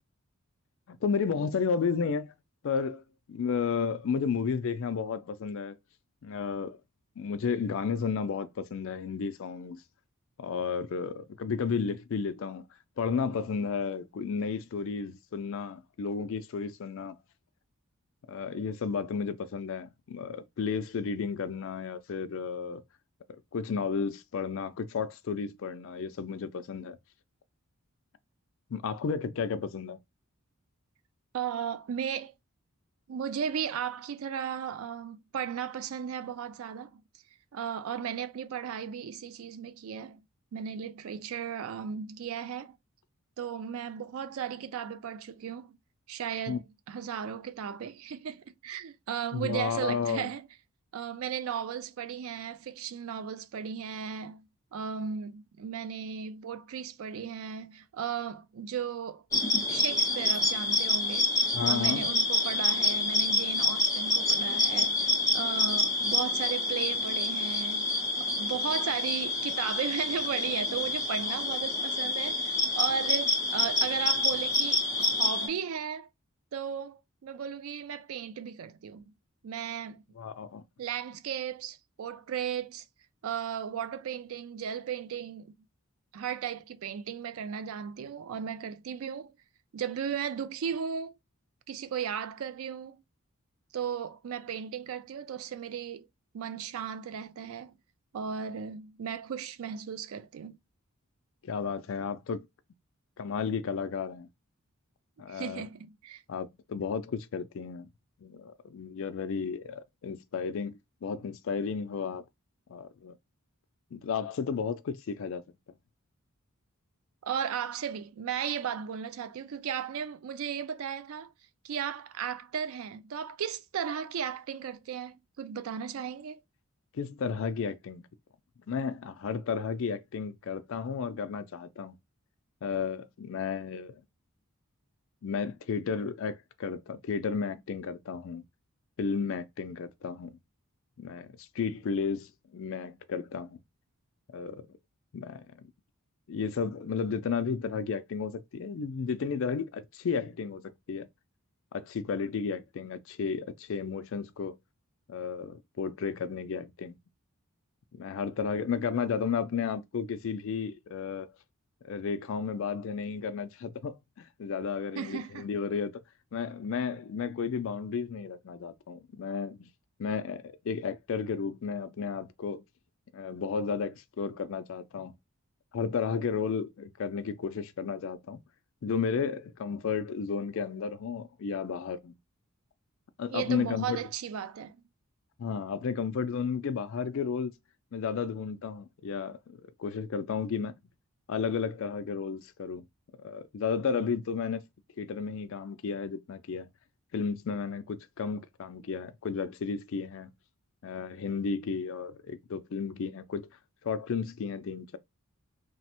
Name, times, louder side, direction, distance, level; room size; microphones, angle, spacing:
voice 1, 0.9-2.3 2.6-3.0 3.3-5.8 6.2-6.8 7.2-9.8 10.4-12.6 13.0-17.2 18.3-22.8 23.5-27.0 28.7-30.0 46.5-46.6 49.3-50.3 61.5-62.0 80.2-80.6 101.4-102.4 103.2-104.3 105.2-105.7 106.3-107.9 108.2-112.2 112.7-113.2 113.9-115.4 126.9-128.0 128.7-131.9 132.6-134.0 135.2-138.4 139.0-140.3 141.0-143.6 144.3-144.7 145.1-145.4 146.3-151.1 151.7-154.6 155.1-156.9 158.0-161.3 161.8-166.0 166.3-169.7 170.0-172.6 173.1-175.1 175.7-178.4 178.8-182.1 183.2-184.0 185.4-187.5 187.9-190.7 191.3-192.8 193.2-194.6 195.0-196.7 197.1-200.3 200.8-203.5 203.8-205.0, left 6 dB, 60° left, 0.4 m, -33 dB
voice 2, 31.3-32.3 33.1-37.0 37.5-40.2 40.5-42.8 43.4-45.8 46.1-50.5 50.9-59.2 59.7-65.1 65.3-76.1 76.5-79.1 79.4-80.0 80.8-82.8 83.2-85.5 86.1-89.3 89.7-91.2 91.7-93.0 93.7-96.1 96.3-97.7 98.1-100.6 105.3-106.2 117.2-121.3 121.6-126.4 165.0-165.5 183.3-184.8, right 7 dB, 70° right, 0.4 m, -36 dB
sound 1, 59.3-75.5, left 2 dB, 15° left, 0.6 m, -27 dB
3.0 x 2.0 x 2.9 m
head